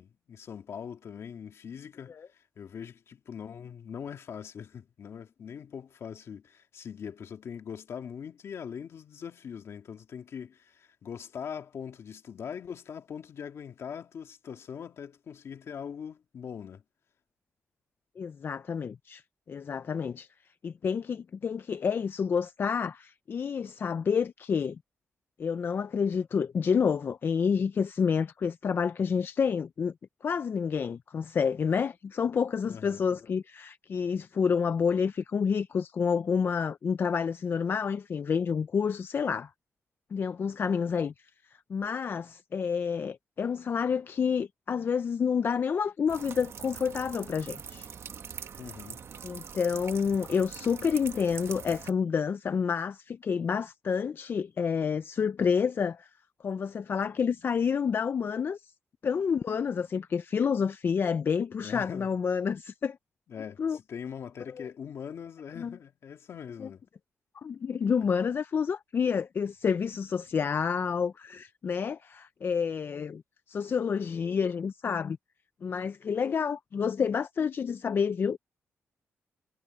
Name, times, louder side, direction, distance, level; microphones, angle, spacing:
voice 1, 0.0-16.8 32.6-33.0 48.6-49.0 61.6-62.1 63.3-66.8, left 7 dB, 65° left, 2.0 m, -42 dB
voice 2, 18.2-19.2 19.5-20.3 20.6-24.8 25.4-29.9 30.2-39.5 40.1-41.1 41.7-47.9 49.2-56.1 56.4-58.7 59.0-63.0 63.6-63.8 64.6-64.7 65.6-65.7 66.6-66.7 67.4-73.2 73.5-75.2 75.6-78.4, left 6 dB, 45° left, 0.5 m, -29 dB
sound 1, 46.1-51.9, right 7 dB, 60° right, 1.1 m, -43 dB
cardioid pair, 110°, 5 cm